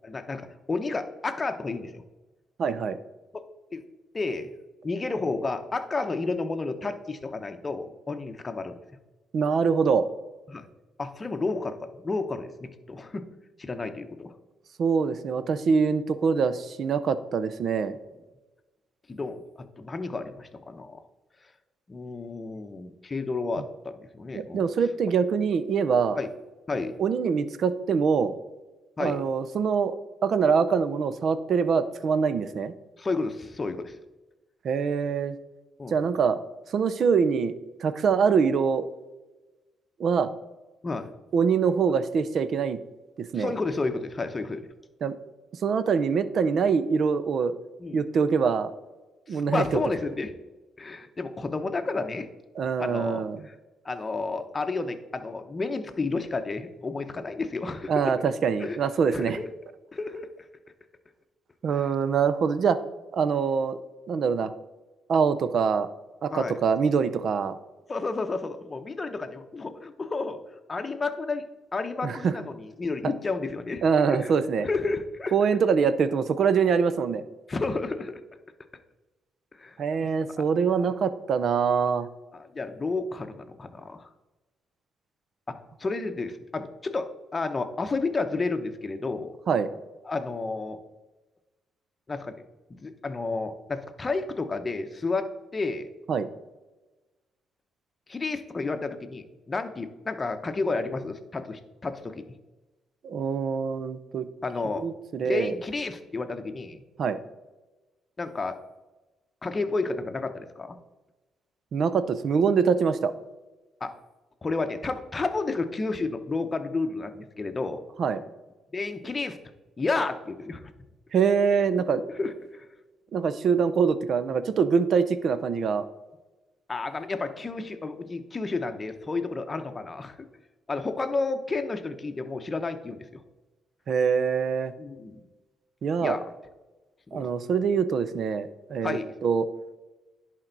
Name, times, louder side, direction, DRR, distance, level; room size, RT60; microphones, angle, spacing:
voice 1, 0.0-2.0 3.7-3.8 4.1-4.5 4.8-8.7 10.5-10.7 11.0-13.3 13.6-14.4 19.1-21.0 21.9-24.7 26.2-26.3 26.7-27.0 29.0-29.2 33.0-33.9 35.8-36.0 40.8-41.1 43.3-44.6 47.8-48.0 49.3-50.3 50.8-52.3 52.8-53.5 53.8-58.1 58.6-58.8 59.1-59.5 59.9-60.3 61.7-61.9 66.3-66.5 67.9-70.4 70.7-71.4 71.7-74.3 74.6-75.3 77.5-78.2 79.6-79.8 82.3-84.1 85.5-89.3 90.0-90.8 92.1-92.4 92.7-95.9 98.1-102.2 104.4-104.9 105.2-106.8 108.2-108.6 109.4-110.8 113.8-113.9 114.4-117.8 118.7-119.4 119.8-120.7 122.2-122.7 126.7-130.2 130.7-133.2 134.8-135.3 136.0-136.2 137.1-137.3 138.8-139.1, left 3 dB, 30° left, 7 dB, 0.8 m, -31 dB
voice 2, 2.6-3.0 9.3-10.1 14.8-18.0 24.3-26.2 27.0-28.3 29.0-29.9 30.2-32.7 34.6-35.4 35.9-36.4 36.7-37.5 37.8-38.8 40.0-40.3 41.3-42.8 43.2-43.5 45.0-45.2 45.6-47.5 47.9-48.7 49.3-49.8 52.6-53.4 57.9-59.4 61.6-62.8 63.1-63.8 64.1-64.5 65.1-65.9 66.2-67.6 72.0-72.3 73.0-73.1 73.8-74.7 75.3-77.2 79.8-82.1 89.5-89.7 96.1-96.3 103.0-104.3 104.8-105.5 107.0-107.2 111.7-113.1 118.0-118.2 121.1-122.0 123.1-125.8 133.9-134.7 135.8-136.2 137.1-139.5, right 6 dB, 60° right, 14 dB, 0.6 m, -24 dB
10.5 x 4.4 x 3.9 m, 1.1 s
cardioid pair, 90°, 0 cm